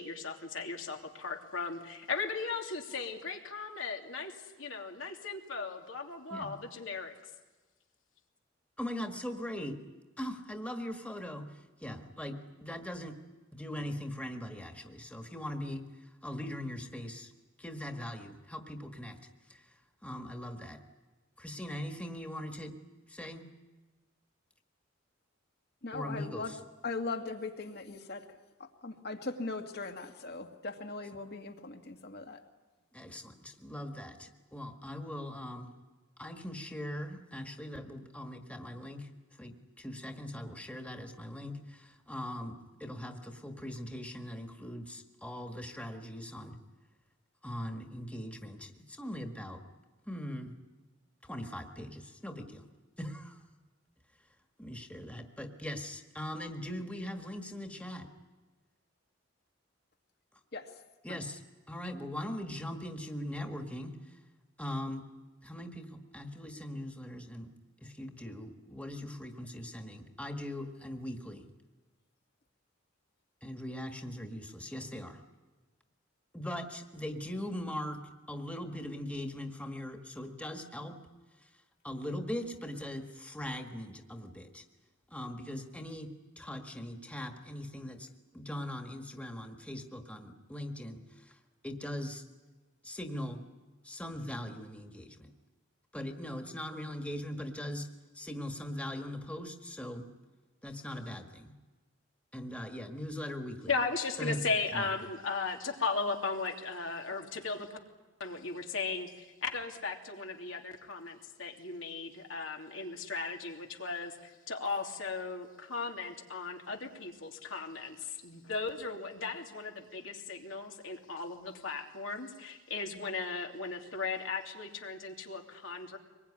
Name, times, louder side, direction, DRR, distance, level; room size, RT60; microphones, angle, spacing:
voice 1, 0.0-7.1 103.7-107.8 108.2-126.0, left 4 dB, 85° left, 2 dB, 2.9 m, -37 dB
voice 2, 8.8-9.8 10.2-13.2 13.5-17.3 17.6-19.2 19.5-19.8 20.0-20.8 21.4-22.7 23.1-23.5 25.9-26.6 32.9-35.7 36.2-46.6 47.4-49.6 50.1-50.5 51.2-52.7 53.0-53.4 54.6-58.1 61.0-61.4 61.7-64.2 64.6-65.1 65.4-67.5 67.8-71.5 73.4-75.2 76.3-78.0 78.3-81.0 81.4-81.5 81.8-84.6 85.1-88.1 88.3-91.4 91.6-92.2 92.8-93.4 93.8-95.3 95.9-97.9 98.1-100.1 100.6-101.5 102.3-103.7 104.2-104.9, left 1 dB, 5° left, 4 dB, 1.7 m, -40 dB
voice 3, 25.8-26.5 26.8-28.3 28.6-32.4 60.5-60.8 61.1-61.2, left 3 dB, 55° left, 5 dB, 2.0 m, -39 dB
25.0 x 21.0 x 9.9 m, 1.3 s
head